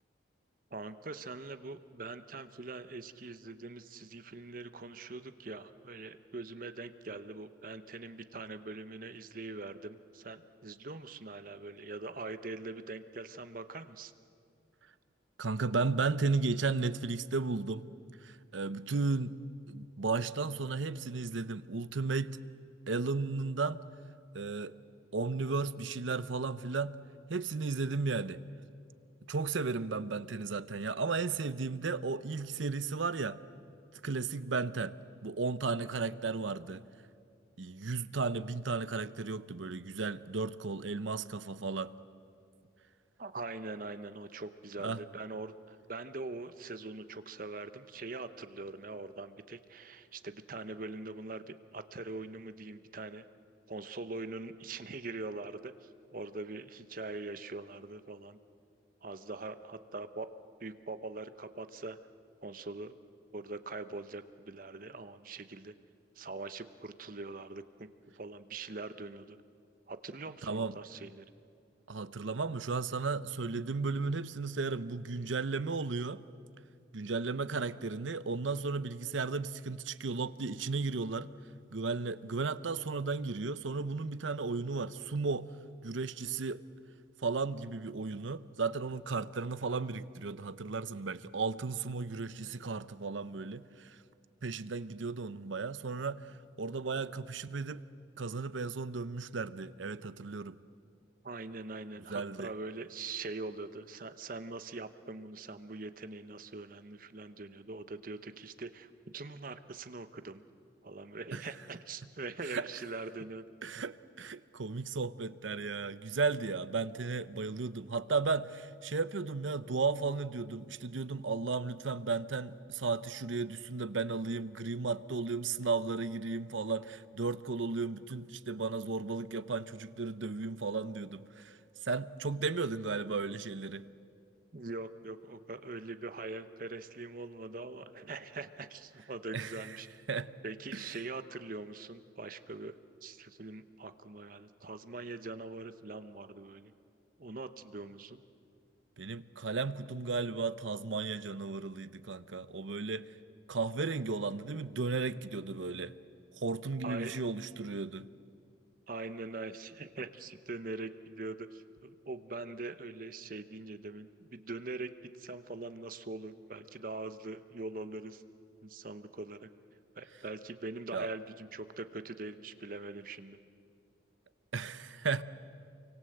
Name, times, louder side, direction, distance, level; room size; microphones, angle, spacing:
voice 1, 0.7-14.1 43.2-53.2 53.7-58.4 59.0-60.3 60.6-62.0 62.4-63.0 63.3-65.7 66.1-67.9 68.2-69.4 69.9-71.3 101.2-110.4 110.8-113.4 134.5-139.9 140.4-146.7 147.2-148.2 156.8-157.1 158.9-168.2 168.6-169.5 169.9-173.4, right 3 dB, 45° right, 0.9 m, -43 dB
voice 2, 15.4-17.8 18.2-19.4 19.7-22.4 22.9-23.8 24.3-24.8 25.1-27.0 27.3-28.4 29.3-33.4 34.0-34.9 35.2-36.8 37.6-41.9 44.8-45.0 70.4-70.7 71.9-76.2 76.9-81.3 81.7-85.5 85.8-86.6 87.2-94.0 94.4-96.3 96.6-97.8 98.2-100.6 102.1-102.5 111.3-111.4 112.5-112.6 113.6-131.6 131.8-133.9 139.3-139.6 140.1-140.3 140.7-140.8 149.0-153.0 153.5-155.9 156.4-158.1 170.9-171.1 174.5-175.2, right 4 dB, 85° right, 0.7 m, -34 dB
29.0 x 24.0 x 7.8 m
head